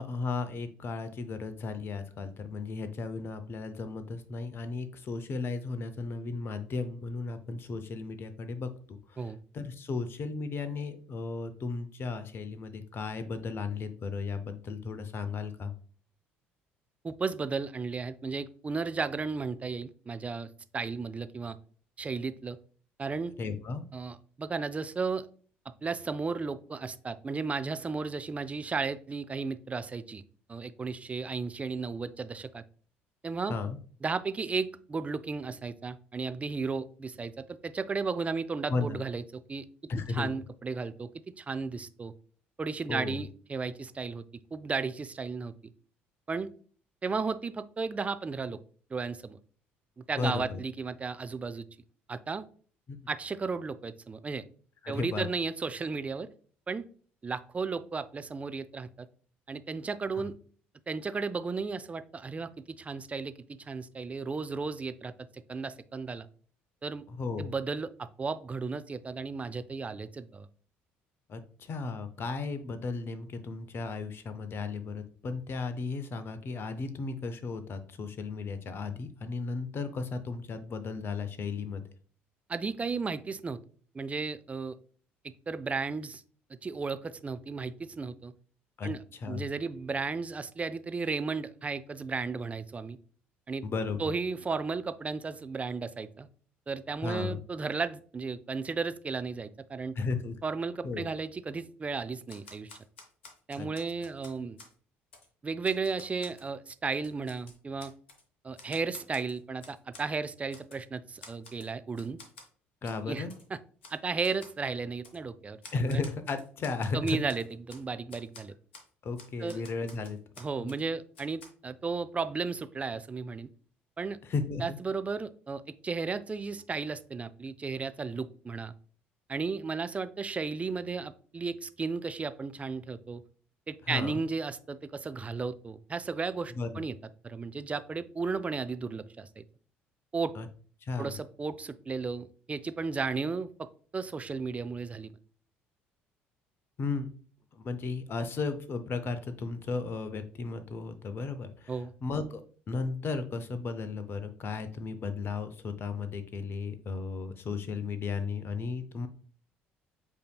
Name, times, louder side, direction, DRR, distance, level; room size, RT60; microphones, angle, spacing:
voice 1, 0.0-15.7 23.4-23.8 33.5-33.8 38.7-39.0 39.9-40.3 42.9-43.2 50.2-50.6 52.9-53.0 54.8-55.3 60.2-60.3 67.1-67.5 71.3-81.8 88.8-89.5 93.6-94.0 97.0-97.4 100.0-100.3 100.8-101.1 103.6-103.7 112.8-113.3 115.7-117.2 119.0-120.2 120.6-120.8 124.2-124.8 133.9-134.2 136.5-136.7 140.3-140.5 140.8-141.2 146.8-147.1 147.5-159.1, left 4 dB, 40° left, 10 dB, 0.6 m, -35 dB
voice 2, 17.0-20.5 20.7-21.6 22.0-22.6 23.0-23.3 23.9-25.3 25.8-30.2 30.5-32.6 33.2-33.5 34.0-39.7 40.1-41.1 41.4-42.1 42.6-44.2 44.5-45.5 46.3-46.5 47.0-48.6 48.9-49.4 50.0-51.7 52.1-52.5 53.1-54.4 54.9-56.3 56.7-56.9 57.2-59.1 59.5-60.3 60.9-66.3 66.8-67.0 67.4-70.5 82.5-83.6 83.9-84.8 85.2-86.2 86.6-88.3 88.8-89.0 89.3-93.0 93.5-93.6 94.0-96.3 96.7-100.0 100.4-102.7 103.5-104.6 105.4-107.9 108.4-112.2 113.1-113.2 113.9-116.0 116.9-118.5 119.4-119.6 120.4-123.5 124.0-124.2 124.6-128.7 129.3-133.2 133.7-136.9 137.2-139.4 140.1-140.3 141.0-143.7 143.9-145.1 151.7-151.9, right 4 dB, 20° right, 12 dB, 0.4 m, -34 dB
Typewriter, 102.3-104.7 105.1-105.3 105.6-106.5 106.9-108.2 108.6-110.1 110.5-110.8 111.2-111.7 112.0-112.5 112.8-113.0 113.3-113.4 113.8-114.0 114.2-114.6 115.0-115.2 115.6-117.8 118.1-118.4 118.7-118.9 119.2-120.8 121.1-121.5, left 4 dB, 80° left, 0.7 m, -51 dB
8.1 x 2.8 x 2.3 m, 0.43 s
figure-of-eight pair, 55°, 6 cm